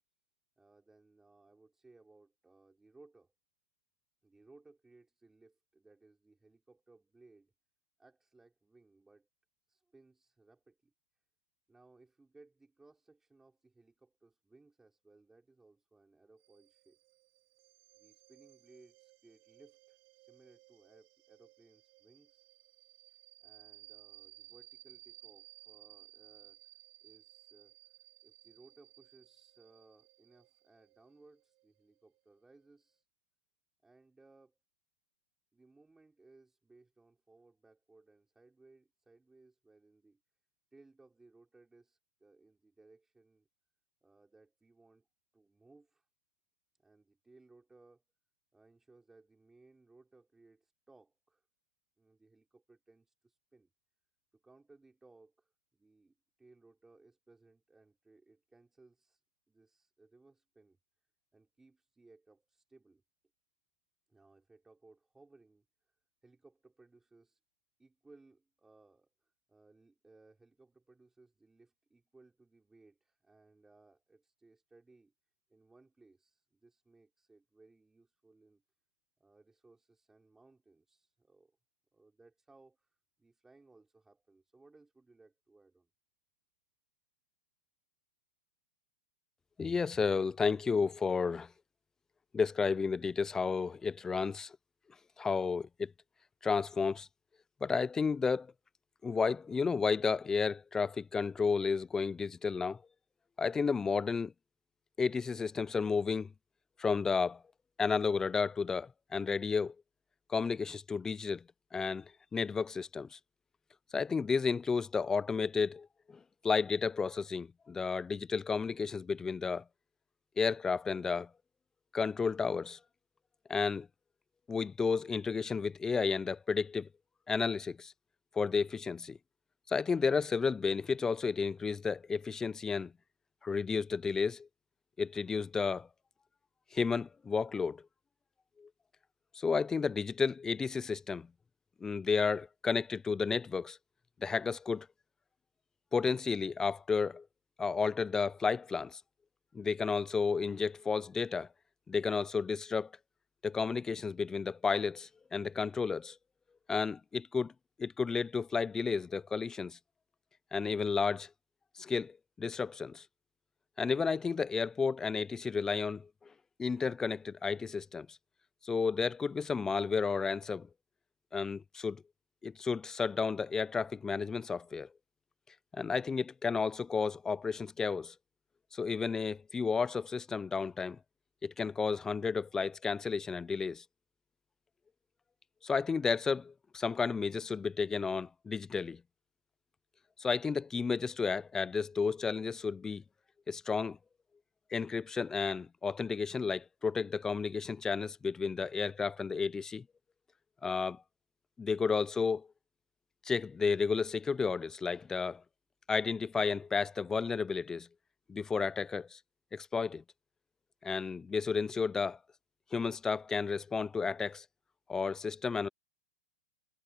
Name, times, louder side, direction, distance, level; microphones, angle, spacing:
voice 1, 0.6-3.3 4.2-7.5 8.0-9.3 9.7-10.9 11.7-17.0 18.0-22.4 23.4-26.6 27.0-27.8 28.2-33.0 33.8-34.6 35.5-40.2 40.7-43.5 44.0-45.1 45.3-46.1 46.8-48.0 48.5-51.5 52.0-53.7 54.3-59.2 59.5-60.8 61.3-63.0 64.1-66.0 66.2-67.4 67.8-75.1 75.5-78.6 79.2-81.6 81.9-85.9, right 3 dB, 5° right, 4.4 m, -63 dB
sound 1, 16.4-32.7, right 25 dB, 35° right, 3.8 m, -59 dB
voice 2, 89.6-91.5 92.3-94.6 95.2-95.9 96.4-97.1 97.6-98.5 99.0-102.8 103.4-104.3 105.0-106.3 106.8-107.4 107.8-109.8 110.3-111.4 111.7-113.2 113.9-119.6 120.4-121.3 121.9-122.8 123.5-123.9 124.5-126.9 127.3-127.9 128.3-129.2 129.7-132.9 133.4-134.5 135.0-135.9 136.7-137.8 138.6-138.7 139.3-141.3 141.8-143.8 144.2-144.9 145.9-147.3 147.6-149.0 149.5-151.5 151.9-152.9 153.4-156.2 156.7-157.5 157.8-159.8 160.5-161.3 161.8-163.0 163.8-166.3 166.6-168.2 168.6-170.7 171.3-172.0 172.4-174.9 175.7-178.1 178.7-181.0 181.4-183.8 185.6-189.0 190.2-193.0 193.5-194.0 194.7-199.8 200.6-201.0 201.6-202.5 203.2-205.4 205.9-207.9 208.3-209.2 209.5-210.0 210.8-212.2 212.7-214.4 214.9-215.7, left 5 dB, 10° left, 0.3 m, -32 dB
hypercardioid pair, 155°, 6 cm